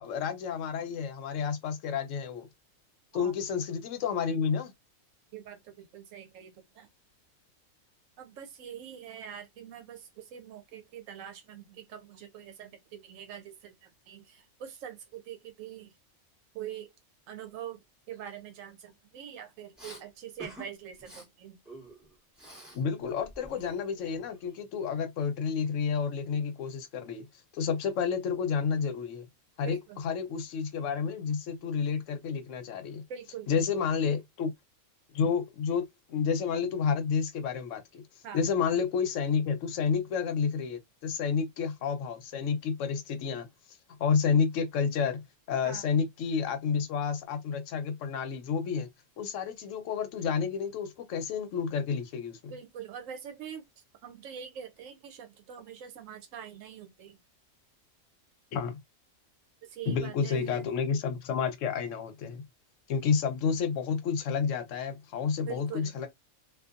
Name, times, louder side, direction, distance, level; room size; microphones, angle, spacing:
voice 1, 0.0-2.5 3.1-4.7 22.7-27.3 27.5-29.3 29.6-29.8 30.0-33.0 33.5-34.5 35.1-38.0 38.3-43.5 44.0-48.9 49.2-52.5 58.5-58.8 59.9-62.5 62.9-66.1, left 6 dB, 80° left, 1.0 m, -30 dB
voice 2, 5.3-6.9 8.2-15.9 16.5-16.9 17.3-17.8 18.1-21.6 29.6-30.0 33.1-33.8 38.2-38.4 45.6-45.9 52.5-53.6 54.0-57.2 59.6-60.7 65.5-66.0, right 9 dB, 85° right, 1.0 m, -44 dB
Respiratory sounds, 19.8-20.0 20.4-20.7 21.0-21.3 21.7-22.8 23.1-24.5, right 2 dB, ahead, 1.2 m, -48 dB
2.6 x 2.5 x 2.4 m
omnidirectional pair, 1.3 m